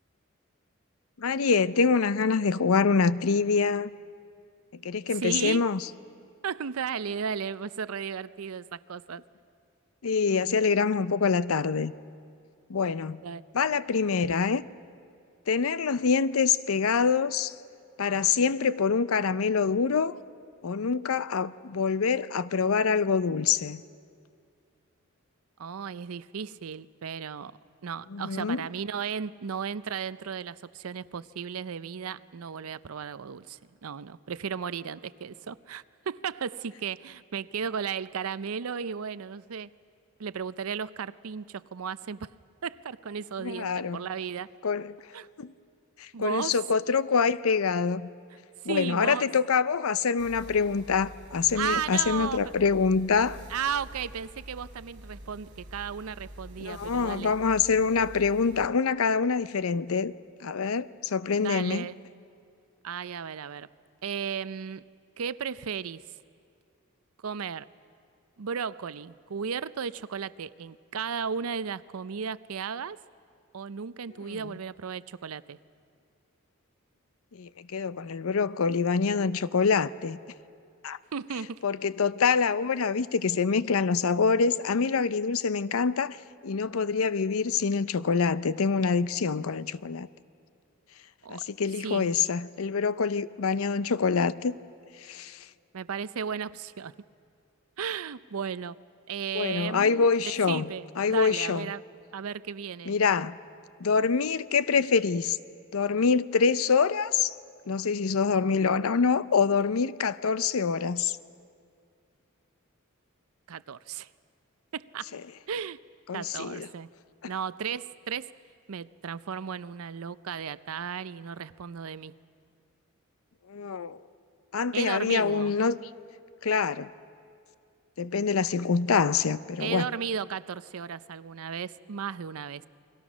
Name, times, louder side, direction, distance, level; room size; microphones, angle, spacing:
voice 1, 1.2-3.9 4.8-5.8 10.0-11.9 12.7-13.2 13.5-14.6 15.5-17.5 18.0-20.1 20.6-23.8 28.1-28.6 43.4-44.0 44.6-44.9 45.4-45.5 46.0-48.0 48.7-53.4 56.6-60.1 60.4-61.9 74.3-74.4 77.3-80.2 80.8-81.0 81.6-86.2 86.4-90.1 91.3-94.5 95.0-95.4 99.3-100.7 101.0-101.7 102.9-103.3 103.8-105.4 105.7-107.3 107.7-111.2 115.1-115.2 116.1-116.7 123.5-124.0 124.5-125.8 126.4-126.9 128.0-129.9, left 5 dB, 75° left, 0.6 m, -25 dB
voice 2, 5.1-5.6 6.4-9.2 13.2-13.4 25.6-27.5 27.8-39.7 40.2-42.3 42.6-44.5 45.1-45.3 46.1-46.6 48.6-49.3 51.5-52.4 53.5-57.3 61.4-62.0 62.8-63.7 64.0-64.8 65.2-66.0 67.2-67.7 68.4-73.0 73.5-75.6 81.1-81.6 91.2-91.4 91.8-92.1 95.7-96.9 97.8-98.8 99.1-100.1 100.5-101.8 102.1-103.0 113.5-114.1 114.7-115.1 115.5-115.8 116.1-116.9 117.2-118.3 118.7-122.1 124.7-125.5 129.6-132.6, right 7 dB, 80° right, 0.5 m, -35 dB
sound 1, 50.2-58.7, equal, 60° right, 4.9 m, -47 dB
29.5 x 22.0 x 6.2 m
head